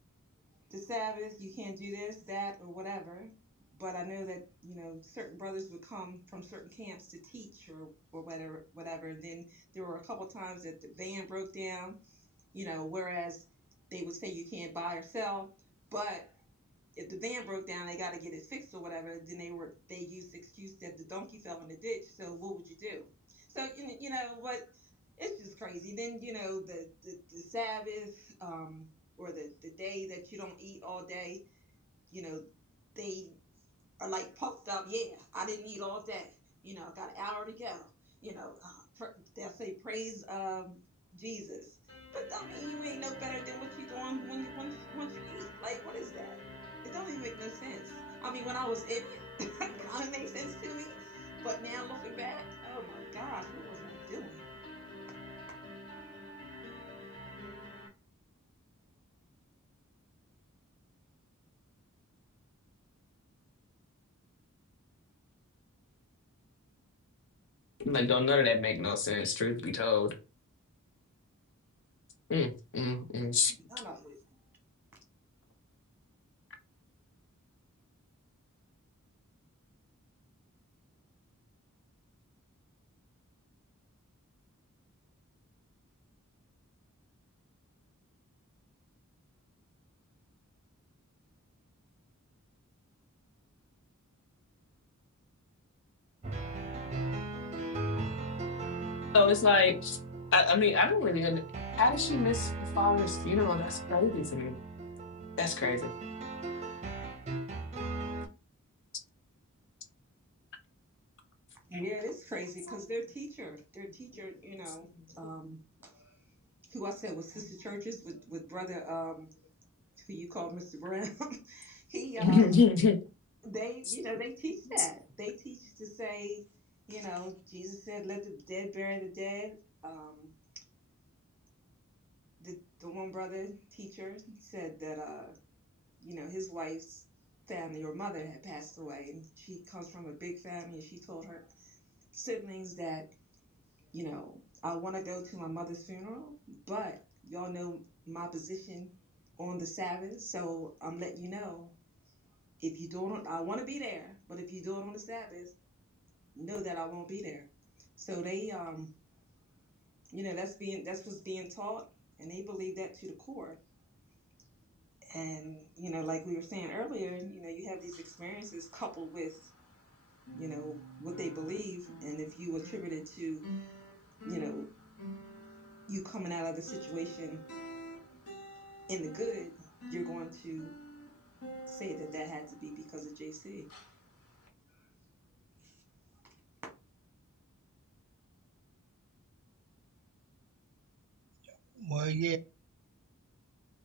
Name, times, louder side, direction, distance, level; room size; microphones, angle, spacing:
voice 1, 0.7-3.3 3.8-12.0 12.5-13.4 13.9-15.5 15.9-16.3 17.0-23.1 23.3-24.7 25.2-28.9 29.2-31.4 32.1-32.5 33.0-33.4 34.0-36.3 36.6-37.9 38.2-40.8 41.1-41.8 42.1-46.4 46.8-54.4 73.7-74.2 111.7-114.9 115.1-116.1 116.7-119.3 120.0-122.6 123.4-126.4 126.9-129.6 129.8-130.3 132.4-135.4 136.0-137.0 137.5-141.7 142.1-143.0 143.9-147.8 148.1-148.9 149.4-151.7 152.6-155.5 156.3-157.5 158.0-158.9 160.1-161.9 162.2-163.6 165.0-169.5 170.3-173.7 174.2-174.6 175.9-177.4 178.9-180.7 181.7-183.7 185.6-185.7, equal, 10° right, 0.9 m, -41 dB
sound 1, 41.9-57.9, left 1 dB, 20° left, 1.3 m, -48 dB
voice 2, 67.8-70.1 72.3-73.5 99.1-100.0 100.3-101.4 101.8-102.5 102.8-104.6 105.4-105.9 122.2-123.0, left 4 dB, 55° left, 0.8 m, -27 dB
sound 2, 96.2-108.3, right 2 dB, 30° right, 0.5 m, -38 dB
sound 3, 167.8-169.9 170.2-183.3 183.7-183.9 184.4-184.5, equal, 80° left, 1.1 m, -48 dB
voice 3, 191.8-192.4, right 7 dB, 80° right, 0.4 m, -32 dB
4.7 x 2.1 x 2.7 m
head